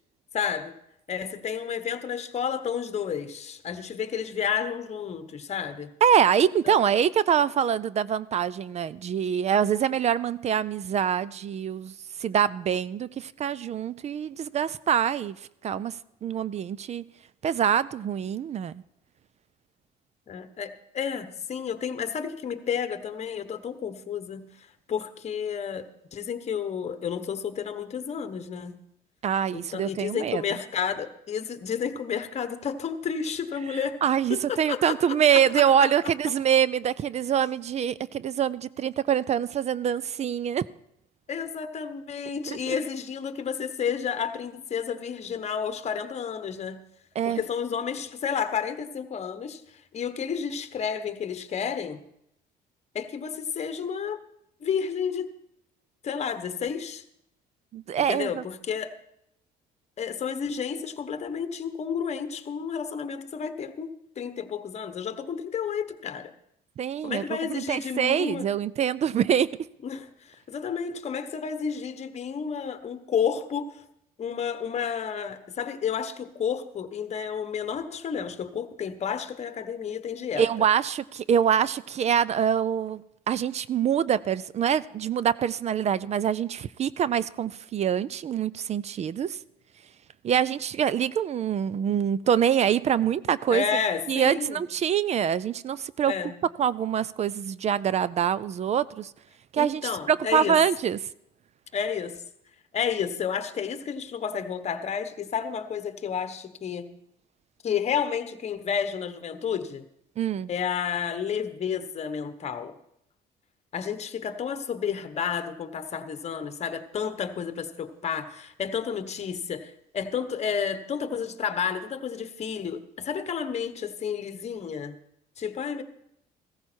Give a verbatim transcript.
sabe? É, se tem um evento na escola, estão os dois. A gente vê que eles viajam juntos, sabe? É, aí então, é aí que eu tava falando da vantagem, né? De é, às vezes é melhor manter a amizade e os, se dar bem do que ficar junto e desgastar e ficar uma, um ambiente pesado, ruim, né? É, é, é, sim, eu tenho. Mas sabe o que que me pega também? Eu tô tão confusa. Porque dizem que eu, eu não sou solteira há muitos anos, né? Ah, isso Então, eu e tenho dizem que o medo. mercado, e dizem que o mercado tá tão triste pra mulher. Ai, isso eu tenho tanto medo. Eu olho aqueles memes daqueles homens de, aqueles homens de trinta, quarenta anos fazendo dancinha. Exatamente. E exigindo que você seja a princesa virginal aos quarenta anos, né? Porque É, são os homens, tipo, sei lá, quarenta e cinco anos, e o que eles descrevem que eles querem é que você seja uma virgem de, sei lá, dezesseis, é, entendeu? Porque é, são exigências completamente incongruentes com um relacionamento que você vai ter com trinta e poucos anos. Eu já tô com trinta e oito, cara. sim, Como é eu que tô vai com exigir de mim trinta e seis, uma. eu entendo bem. Exatamente, como é que você vai exigir de mim uma- um corpo, uma, uma. Sabe, eu acho que o corpo ainda é o menor dos problemas, porque o corpo tem plástica, tem academia, tem Eu dieta. acho que eu acho que é a, é o- a gente muda, a pers- não é de mudar a personalidade, mas a gente fica mais confiante em muitos sentidos. E a gente liga um, um tô nem aí para muita coisa É, que antes não sim. tinha. A gente não se preocupa É. com algumas coisas de agradar os outros que a gente se Então, é preocupava isso. antes. É isso. É isso. Eu acho que é isso que a gente não consegue voltar atrás. E sabe uma coisa que eu acho que, que realmente que eu invejo na juventude? Hum. É a leveza mental. A gente fica tão assoberbado com o passar dos anos, sabe? É tanta coisa para se preocupar, é tanta notícia, é tanto, é tanta coisa de trabalho, tanta coisa de filho. Sabe aquela mente assim, lisinha? Tipo, ai,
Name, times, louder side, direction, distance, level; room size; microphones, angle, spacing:
voice 1, 0.3-0.7 1.1-5.9 6.6-6.8 20.3-28.8 29.5-34.0 34.3-36.1 41.3-46.8 47.2-49.6 49.9-52.0 52.9-54.2 54.6-55.3 56.0-57.0 58.0-58.9 60.0-66.3 67.0-68.5 69.8-73.8 74.2-80.7 93.5-94.6 96.1-96.4 99.6-100.6 101.7-102.2 102.7-106.9 107.6-109.9 110.5-112.7 113.7-125.0 125.4-125.8, left 7 dB, 40° left, 1.2 m, -31 dB
voice 2, 6.0-11.9 12.2-15.4 15.6-15.9 16.2-17.0 17.4-18.8 29.2-30.4 34.0-40.7 42.5-42.8 47.2-47.4 57.7-58.4 66.8-67.2 67.5-69.5 80.4-89.4 90.2-93.6 94.1-96.1 96.6-99.1 99.5-99.8 100.1-101.0 110.2-110.5, right 8 dB, 40° right, 0.4 m, -25 dB
15.5 x 14.5 x 4.5 m
cardioid pair, 110°, 17 cm